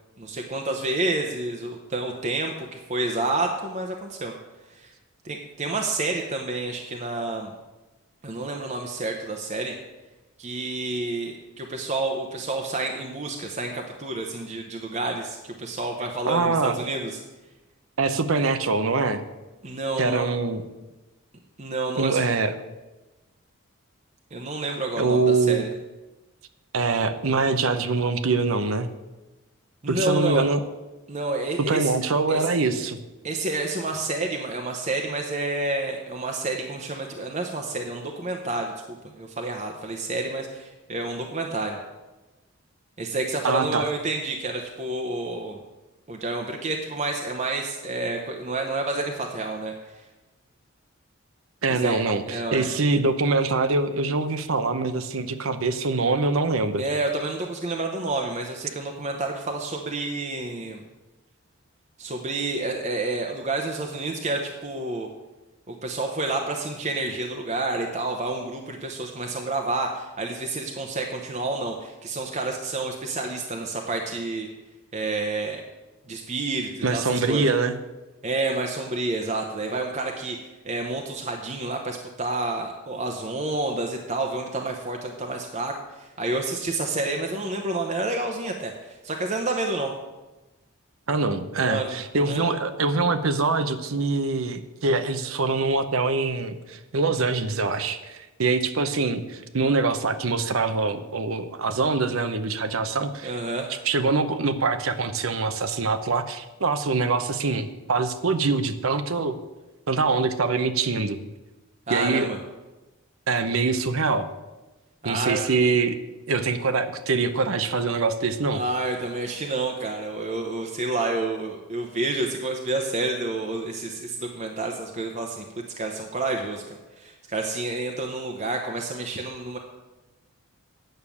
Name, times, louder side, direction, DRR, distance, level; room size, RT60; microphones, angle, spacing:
voice 1, 0.2-4.3 4.7-4.9 5.2-7.5 8.2-9.8 10.4-17.2 19.6-20.3 21.6-22.2 24.3-25.7 29.8-30.5 31.1-31.9 32.3-32.4 33.2-38.7 39.2-41.8 43.0-45.6 46.1-50.0 51.7-52.7 56.8-60.8 62.0-65.1 65.7-74.5 74.9-75.6 76.1-77.5 78.2-80.4 80.6-89.9 91.6-92.5 103.2-103.7 111.9-112.4 115.0-115.4 118.5-125.4 125.8-129.6, right 2 dB, 35° right, 3 dB, 0.9 m, -29 dB
voice 2, 16.2-16.8 18.0-19.2 20.0-20.6 22.0-22.6 25.0-25.6 26.7-28.9 29.9-30.6 31.7-33.0 43.4-43.9 51.6-56.8 76.8-77.8 91.1-103.4 103.7-109.4 109.9-111.2 111.9-112.3 113.3-114.3 115.0-116.0 116.3-118.6, right 3 dB, 85° right, 10 dB, 0.8 m, -24 dB
9.2 x 6.5 x 7.1 m, 1.1 s
head